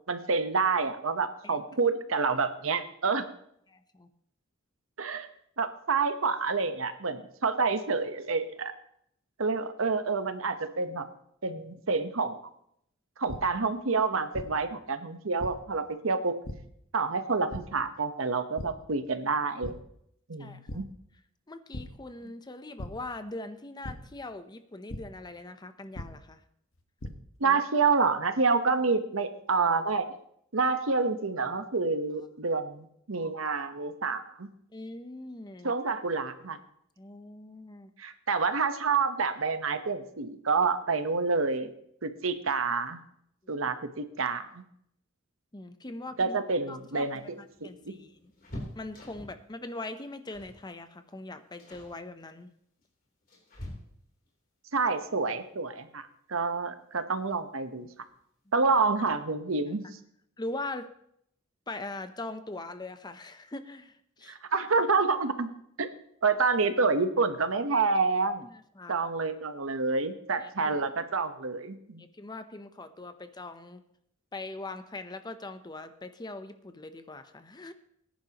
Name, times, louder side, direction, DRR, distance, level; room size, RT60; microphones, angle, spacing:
voice 1, 0.1-3.3 5.0-5.3 5.6-8.7 9.4-11.1 11.4-12.4 13.2-16.4 16.9-19.7 20.3-20.8 27.4-30.1 30.5-34.5 35.6-36.6 38.0-41.7 42.0-43.0 43.5-44.6 46.2-47.2 47.6-47.9 54.7-57.9 58.5-59.8 64.3-65.5 65.8-65.9 66.2-68.5 68.9-72.0, right 4 dB, 75° right, 9 dB, 1.0 m, -28 dB
voice 2, 3.7-4.1 20.4-20.8 21.5-26.4 27.4-27.6 34.7-35.7 37.0-37.9 43.4-43.6 45.5-46.4 46.7-48.3 48.8-52.5 60.4-60.9 61.7-64.4 68.4-69.0 70.4-70.8 72.0-73.8 74.3-77.7, left 2 dB, 20° left, 10 dB, 0.7 m, -41 dB
sound 1, 13.3-13.4 14.3-14.5 15.4-15.5 16.4-16.5 17.5-17.6 18.6-18.7 19.1-19.3 19.6-19.7 20.7-20.8 21.7-21.8 22.8-22.9 23.8-23.9 24.9-25.0 26.0-26.1 26.7-27.1, left 1 dB, 70° left, 1.3 m, -37 dB
sound 2, 46.8-49.5 50.3-50.6 50.9-51.2 51.6-52.0 52.8-54.3 56.0-56.1 56.5-56.6 57.8-58.2 58.5-58.6 58.9-59.1, left 1 dB, 45° left, 3.4 m, -45 dB
19.5 x 10.5 x 3.0 m, 0.70 s
head